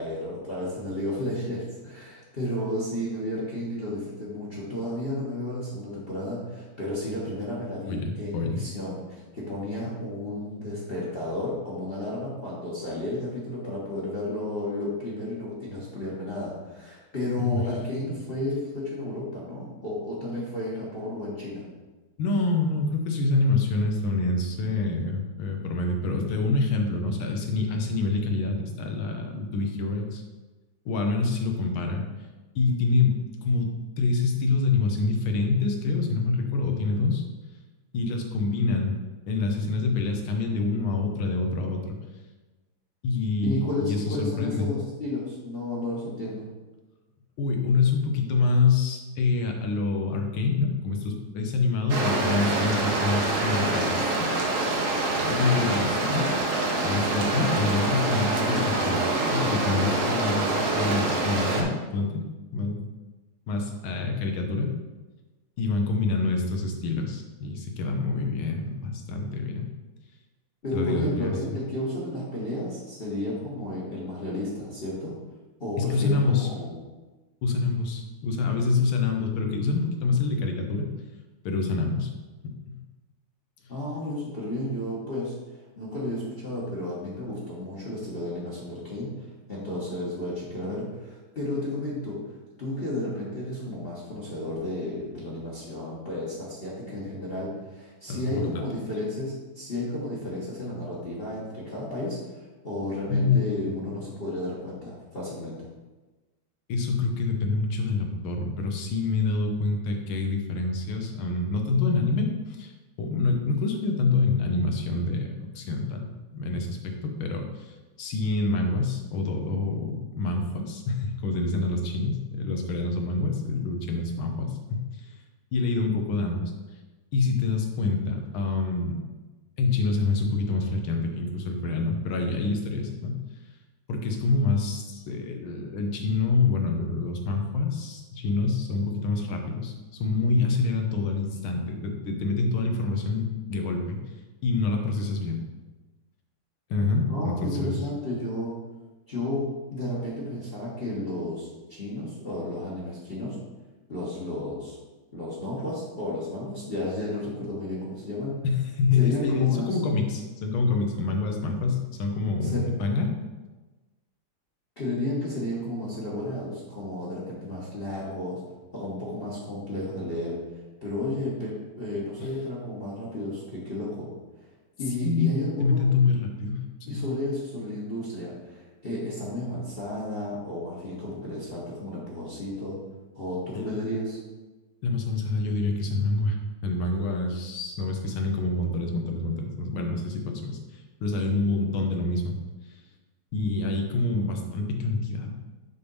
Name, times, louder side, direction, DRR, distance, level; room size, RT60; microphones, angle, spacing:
voice 1, 0.0-21.6 43.4-46.5 70.6-75.1 75.6-76.8 83.7-92.2 92.6-105.7 147.1-148.5 149.1-153.3 153.9-154.8 155.1-158.4 159.0-159.8 162.4-162.6 164.8-168.4 168.7-170.4 170.8-174.1 174.8-175.9 176.9-182.8 183.1-184.2, left 1 dB, 35° left, -6 dB, 1.2 m, -32 dB
voice 2, 7.9-8.6 17.4-17.6 22.2-30.2 30.8-32.1 32.5-37.2 37.9-38.9 39.3-42.0 43.0-44.7 47.4-54.3 55.2-56.2 56.8-62.2 62.5-62.8 63.5-64.7 65.6-69.7 70.7-71.3 75.8-76.5 77.4-80.9 81.4-82.1 82.4-82.8 98.1-98.6 103.1-103.4 103.7-103.8 106.7-112.7 113.0-124.8 125.5-126.5 127.1-129.0 129.6-133.2 133.9-139.7 140.0-144.0 144.4-145.4 146.7-147.8 158.4-163.1 175.0-175.3 175.6-177.1 183.5-183.8 184.8-186.4 186.6-192.3 193.3-195.4, left 3 dB, 90° left, 3 dB, 1.7 m, -26 dB
Lightning and Rain in the city, 51.9-61.6, right 2 dB, 50° right, 1.0 m, -26 dB
6.5 x 3.4 x 5.4 m, 1.2 s
omnidirectional pair, 2.2 m